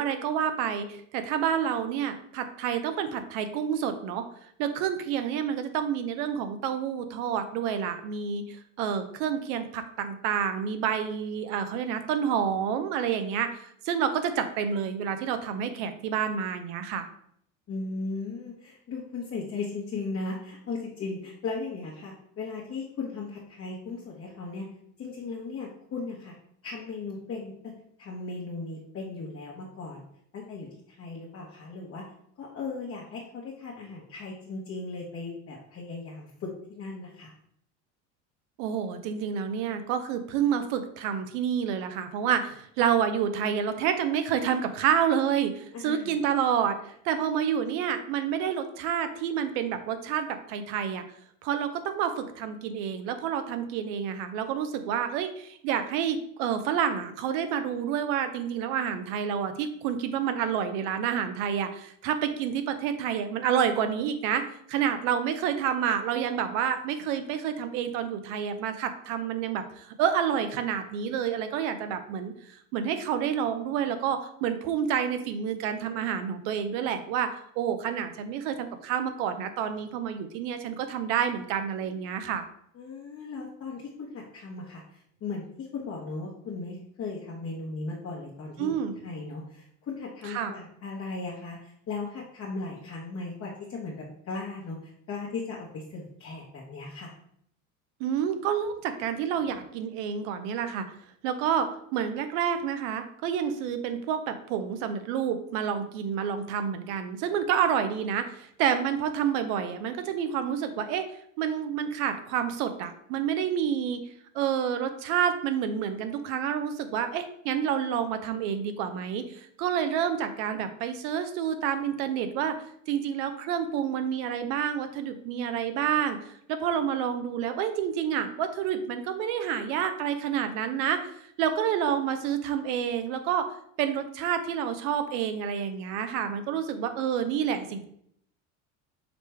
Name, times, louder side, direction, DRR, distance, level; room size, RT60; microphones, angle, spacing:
voice 1, 0.0-4.2 4.6-17.1 38.6-51.0 51.4-64.4 64.7-77.3 77.6-82.4 88.6-88.9 90.3-90.5 98.0-100.8 101.2-111.0 111.4-114.0 114.3-122.5 122.9-126.2 126.5-133.5 133.8-137.8, right 8 dB, 65° right, 9 dB, 0.7 m, -29 dB
voice 2, 17.7-24.7 25.0-26.3 26.6-27.7 28.0-30.0 30.3-32.1 32.4-37.3 45.7-46.2 82.7-88.7 89.0-97.1, left 3 dB, 35° left, -3 dB, 1.1 m, -37 dB
5.0 x 3.2 x 3.3 m, 0.68 s
hypercardioid pair, 90°, 40 cm